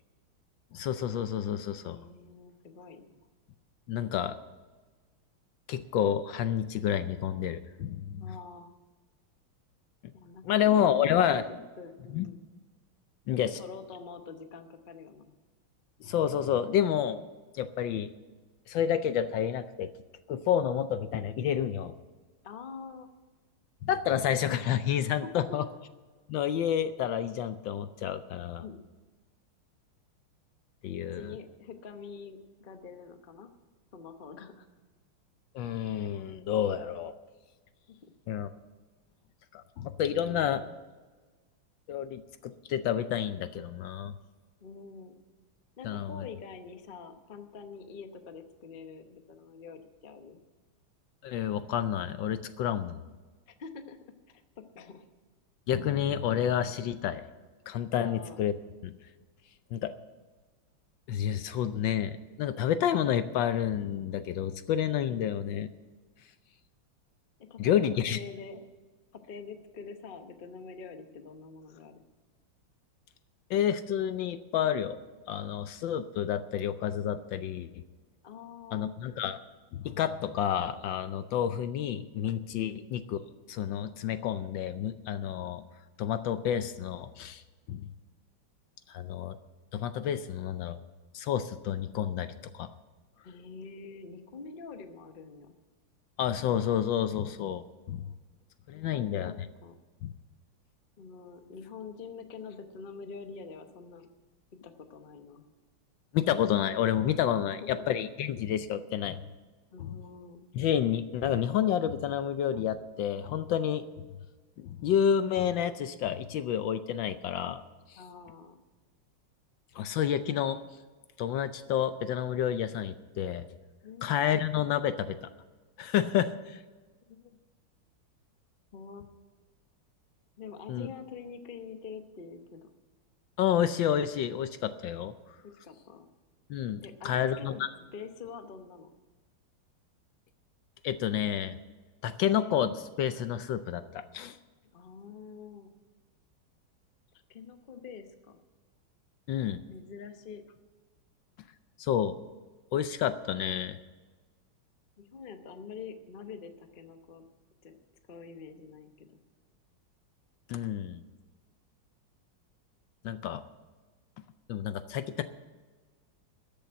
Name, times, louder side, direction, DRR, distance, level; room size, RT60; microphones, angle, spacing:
voice 1, 0.7-2.0 3.9-4.4 5.7-8.3 10.4-11.5 12.1-12.3 13.3-13.5 16.0-17.2 17.5-18.1 18.7-19.9 20.3-21.9 23.8-25.6 26.3-28.6 30.8-31.3 35.5-37.1 38.3-38.5 39.5-40.6 41.9-44.1 45.8-46.2 51.2-53.0 55.7-57.2 57.7-58.5 58.8-58.9 59.7-59.9 61.1-65.7 67.6-68.2 73.5-75.0 75.3-77.7 78.7-79.4 79.7-83.2 83.5-85.6 86.0-87.4 87.7-87.9 88.9-89.4 89.7-90.8 91.1-92.7 96.2-98.0 98.7-99.5 100.0-100.1 106.1-109.2 109.8-110.0 110.5-114.1 114.6-117.6 119.7-120.6 121.2-123.5 124.0-125.2 125.8-126.6 130.7-130.9 133.4-135.1 136.5-137.7 140.8-141.6 142.0-144.4 149.3-149.6 151.8-152.2 152.7-153.8 160.5-161.0 163.0-163.4 164.5-165.3, left 9 dB, 70° left, 12 dB, 1.2 m, -29 dB
voice 2, 1.9-3.1 8.2-8.7 10.1-11.2 11.5-12.4 13.3-15.3 22.4-23.1 25.2-25.6 28.6-28.8 31.2-33.5 33.9-34.7 37.9-38.1 40.2-40.7 44.6-45.1 45.8-50.4 53.5-54.0 54.3-55.0 57.9-58.4 65.1-65.3 67.5-68.6 69.1-72.0 78.2-79.0 82.6-82.9 93.2-95.5 98.7-99.8 101.0-104.1 104.6-105.4 107.4-108.1 109.7-110.5 117.9-118.6 123.8-124.1 127.1-127.3 128.7-129.1 130.4-132.7 135.4-136.1 136.8-137.6 137.9-138.9 144.7-145.7 147.3-148.4 149.7-150.4 155.0-157.2 157.6-157.8 158.1-159.1, left 5 dB, 45° left, 7 dB, 0.7 m, -45 dB
13.5 x 7.0 x 9.9 m, 1.3 s
omnidirectional pair, 2.3 m